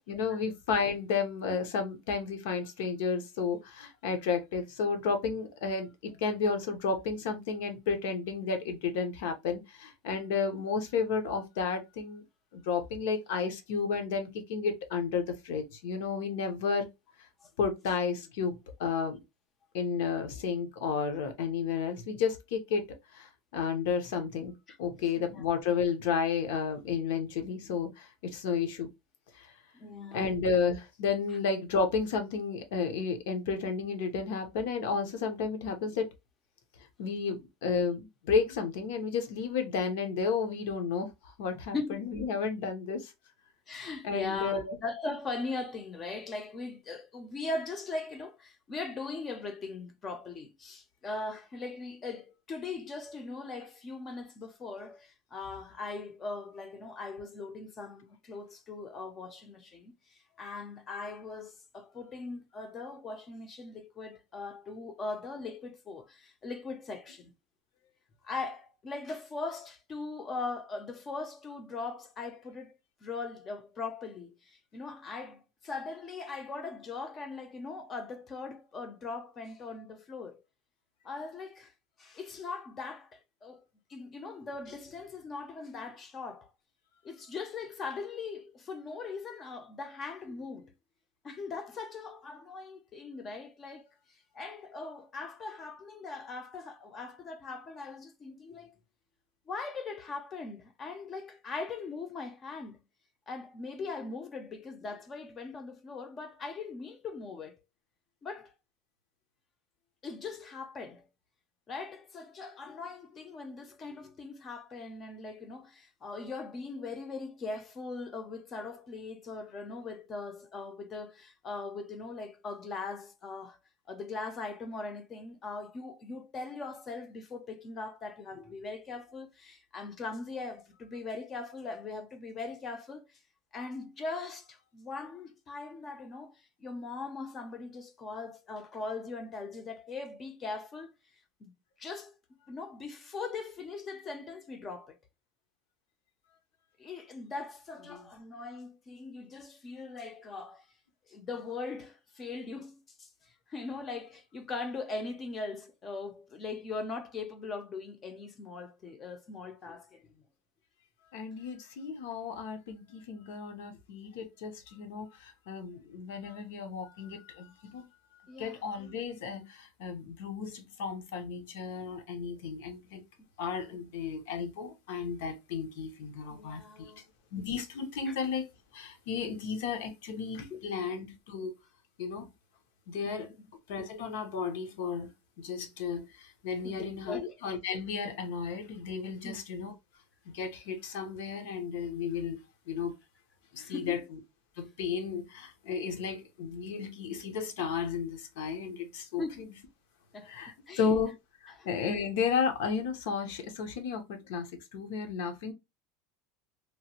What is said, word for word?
You know, we find them, uh, sometimes we find strangers so attractive. So dropping, uh, it can be also dropping something and pretending that it didn't happen. And uh, most favorite of that thing, dropping like ice cube and then kicking it under the fridge. You know, we never put the ice cube uh, in a sink or uh, anywhere else. We just kick it under something. Okay, the Yeah. water will dry uh, eventually, so it's no issue. Yeah. And uh, then like dropping something uh, i- and pretending it didn't happen. And also sometimes it happens that we uh, break something and we just leave it then and there. Oh, we don't know what happened, we haven't done this. And Yeah, uh, that's a funnier thing, right? Like we uh, we are just like, you know, we are doing everything properly. Uh, like we uh, today, just, you know, like few minutes before, uh, I uh, like, you know, I was loading some clothes to a washing machine, and I was uh, putting uh, the washing machine liquid uh, to uh, the liquid for liquid section. I like the first two uh, uh, the first two drops I put it roll uh, properly. You know, I suddenly I got a jerk, and like, you know, uh, the third uh, drop went on the floor. I was like, it's not that uh, in- you know, the distance is not even that short. It's just like suddenly for no reason uh, the hand moved. And that's such a annoying thing, right? Like, and uh, after happening that after after that happened, I was just thinking like, why did it happen? And like, I didn't move my hand, and maybe I moved it because that's why it went on the floor, but I didn't mean to move it. But it just happened, right? It's such an annoying thing when this kind of things happen. And like, you know, uh, you're being very very careful uh, with sort of plates, or you know, with the uh, with the uh, with, you know, like a glass uh, uh, the glass item or anything. Uh, you you tell yourself before picking up that you have to be very careful. I'm clumsy, I have to be very careful, uh, we have to be very careful. And just one time that, you know, your mom or somebody just calls uh, calls you and tells you that, hey, be careful, just, you know, before they finish that sentence, we drop it. It- that's such an annoying thing. You just feel like uh, the world failed you. You know, like you can't do anything else, uh, like you are not capable of doing any small th- uh, small task anymore. And you see how our pinky finger on our feet, it just, you know, um, whenever we are walking, it, uh, you know, Yeah. get always uh, uh, bruised from furniture or anything. And like our uh, elbow and that pinky finger of our Yeah. feet. These two things are like, eh, these are actually planned to, you know, they are present on our body for just uh, when we are in hurry or when we are annoyed, they will just, you know, get hit somewhere. And uh, we will, you know, see that the pain uh, is like we will ke- see the stars in the sky, and it's so painful. So uh, there are, uh, you know, soci- socially awkward classics too, where laughing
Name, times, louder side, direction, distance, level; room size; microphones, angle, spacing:
voice 1, 0.1-12.2 12.5-16.9 17.6-19.2 19.7-22.8 23.1-24.5 24.8-28.9 29.4-29.5 30.1-36.1 37.0-41.1 41.4-43.1 44.0-44.8 147.9-148.0 161.1-167.8 168.4-173.0 173.4-176.9 177.3-178.5 178.7-181.5 182.0-182.3 182.9-183.3 183.7-185.1 185.4-189.7 190.3-192.4 192.7-192.9 193.5-194.0 194.6-199.5 200.3-201.2 201.4-205.5, left 5 dB, 75° left, 0.8 m, -32 dB
voice 2, 29.7-30.3 41.7-42.0 42.9-43.0 43.7-67.3 68.2-72.7 73.0-80.4 81.0-81.7 82.0-83.6 83.9-86.5 87.0-90.7 91.2-98.7 99.5-102.8 103.3-107.6 108.2-108.5 110.0-111.0 111.7-123.6 123.9-133.0 133.5-140.9 141.4-141.5 141.8-142.1 142.5-145.0 146.8-150.7 151.1-160.2 168.3-168.6 176.3-177.0 178.1-178.2 180.5-180.8 186.6-187.4 189.2-189.4 193.6-194.1 199.2-199.4 200.1-200.3 200.7-200.9 201.5-201.7, left 3 dB, 25° left, 0.6 m, -40 dB
3.0 x 2.1 x 2.8 m
supercardioid pair, 145°, 0 cm